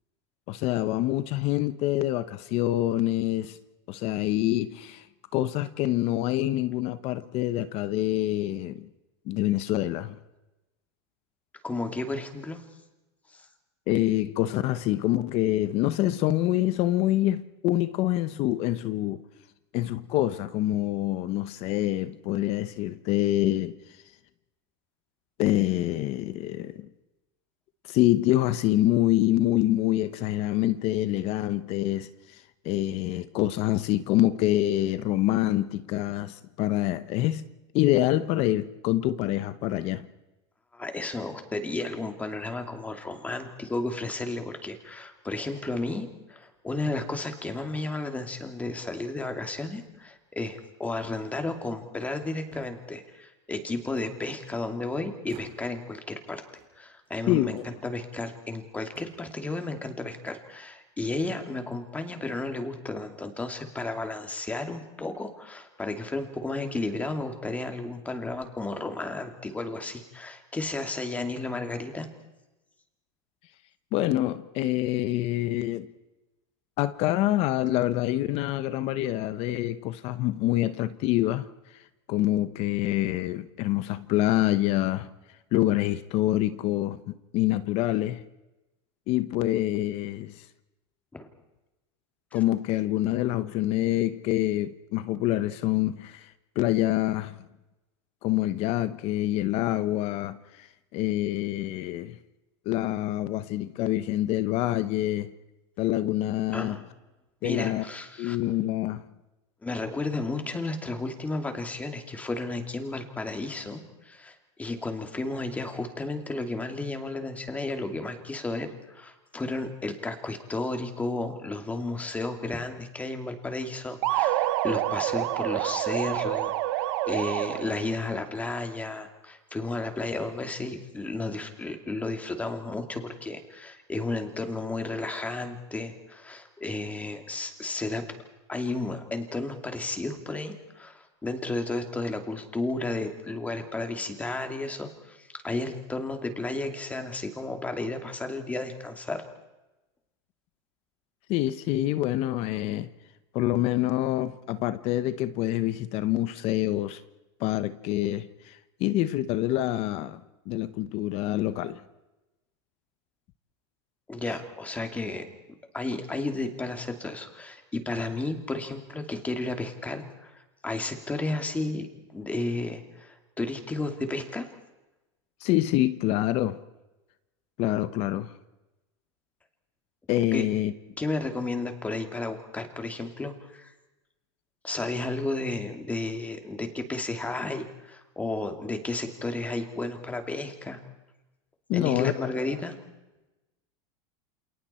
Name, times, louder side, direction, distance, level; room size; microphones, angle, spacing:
voice 1, 0.5-3.6 3.9-5.1 5.3-8.9 9.3-10.2 13.9-19.2 19.7-23.8 25.4-26.9 27.9-37.4 37.7-40.1 57.3-57.6 73.9-75.9 76.8-81.5 82.1-85.1 85.5-87.0 87.3-88.2 89.1-90.4 92.3-97.4 98.2-100.7 100.9-102.2 102.7-105.3 105.8-106.8 107.4-107.9 108.2-109.0 151.3-152.9 153.3-157.0 157.4-160.2 160.5-161.8 175.4-176.6 177.6-178.3 180.1-180.7 191.7-192.6, left 15 dB, 45° left, 1.0 m, -26 dB
voice 2, 11.6-12.6 13.3-13.5 40.7-56.4 56.8-72.1 91.1-91.3 92.3-92.4 106.5-106.8 107.4-108.4 109.6-138.0 138.5-149.2 164.1-165.2 165.7-174.5 180.3-180.4 181.0-183.7 184.6-190.8 191.7-192.8, left 2 dB, 10° left, 2.6 m, -33 dB
sound 1, 44.8-45.2 46.0-46.7 47.5-47.7 48.1-48.2 48.7-49.1 49.4-50.1 51.1-51.9 52.2-53.0 53.9-54.8 55.2-55.9 56.5-57.2 57.5-57.7 58.4-58.5 58.8-59.3, right 8 dB, 40° right, 5.2 m, -55 dB
sound 2, 124.0-127.9, right 15 dB, 60° right, 1.3 m, -27 dB
29.0 x 27.5 x 4.4 m
supercardioid pair, 140°, 14 cm